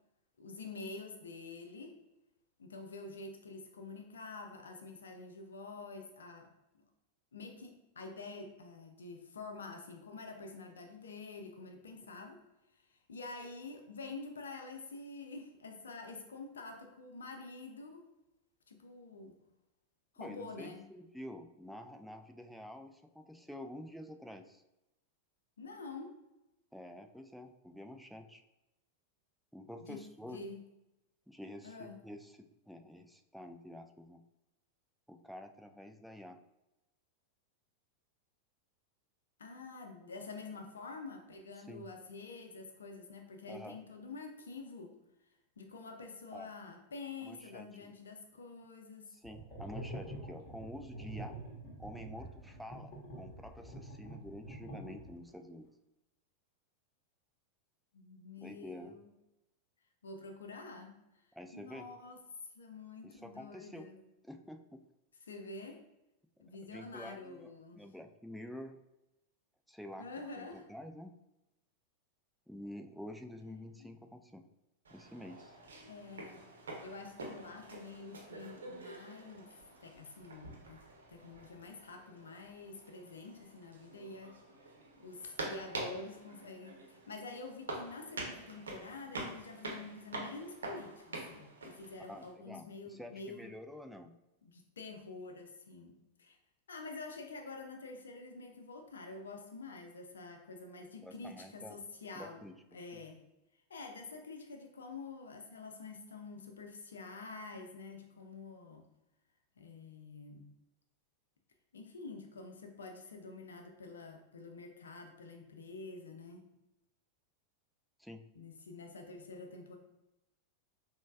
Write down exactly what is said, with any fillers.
os e-mails dele, então ver o jeito que ele se comunicava, as mensagens de voz, a, meio que a ideia uh, de formar, assim, como era a personalidade dele, como ele pensava. E aí vende pra ela esse, essa, esse contato com o marido, tipo, robô, não sei, né? Se você viu, na, na vida real isso aconteceu alguns dias atrás. Não. É, pois é, eu vi a manchete. Um professor de, de ressuscitar, é. é, ressuscitar, entre aspas, né? O cara através da I A. Ah, dessa mesma forma? Pegando Sim. as redes, as coisas, né? Porque aí uhum. tem todo um arquivo de como a pessoa ah, pensa diante das coisas. Sim, a manchete aqui, ó. Com o uso de I A, homem morto fala com o próprio assassino durante o julgamento nos Estados Unidos. Meu... Vou procurar. Aí você vê. Nossa, muito Isso doido. Aconteceu. Você vê? Visionário. No, no Black Mirror, sei lá, quantos uhum. anos atrás, né? E hoje, em dois mil e vinte e cinco, aconteceu. Esse mês. É, eu acho que lá também mais, é, assim, a tecnologia mais rápida, mais presente assim, na vida e a, os criadores conseguem. Mas aí eu vi que na segunda temporada eles já fizeram uma coisa menos política. Eles fizeram ah, alguns meio. Você acha meio que melhorou ou não? De terror, assim. Ah, mas eu achei que agora na terceira eles meio que voltaram. Eu gosto mais dessa coisa mais de Gosta crítica mais social. Da, da crítica, é. É, dessa crítica de como as relações estão superficiais, né? De como... É, enfim, de como você pode ser dominado pela, pelo mercado, pela empresa, né? Sim. Nesse, nessa terceira temporada.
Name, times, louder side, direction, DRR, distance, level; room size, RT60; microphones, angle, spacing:
voice 1, 0.4-1.9 2.6-6.5 6.7-6.8 7.3-12.4 12.7-18.0 18.7-19.3 20.1-20.9 25.6-26.1 29.8-30.6 31.6-32.0 39.4-44.9 45.6-49.1 57.9-59.1 60.0-61.0 61.5-62.2 62.5-64.0 65.2-65.8 66.4-67.8 70.0-70.7 73.5-73.9 75.8-76.4 76.8-79.5 79.8-80.8 81.1-84.4 85.0-93.5 94.4-96.4 96.7-102.4 102.7-103.2 103.7-108.8 109.6-110.5 111.7-116.4 118.3-119.8, left 3 dB, 70° left, 4 dB, 0.5 m, -47 dB
voice 2, 20.2-24.6 26.7-28.4 29.5-30.4 31.3-32.4 32.7-34.2 35.1-36.4 41.7-41.8 43.5-43.8 46.3-46.5 47.2-47.9 49.1-51.4 51.8-55.7 58.4-58.9 61.3-61.9 63.0-63.9 64.2-64.8 66.6-68.8 69.7-71.1 72.5-74.4 74.9-75.6 92.1-94.1 101.0-101.8 102.2-102.5 102.9-103.0 118.0-118.2, left 1 dB, ahead, 5 dB, 0.3 m, -48 dB
sound 1, 49.2-55.3, right 1 dB, 35° left, 1.1 m, -46 dB
sound 2, 74.8-92.3, right 2 dB, 70° right, 0.8 m, -47 dB
5.1 x 2.2 x 2.4 m, 0.91 s
figure-of-eight pair, 90°, 0 cm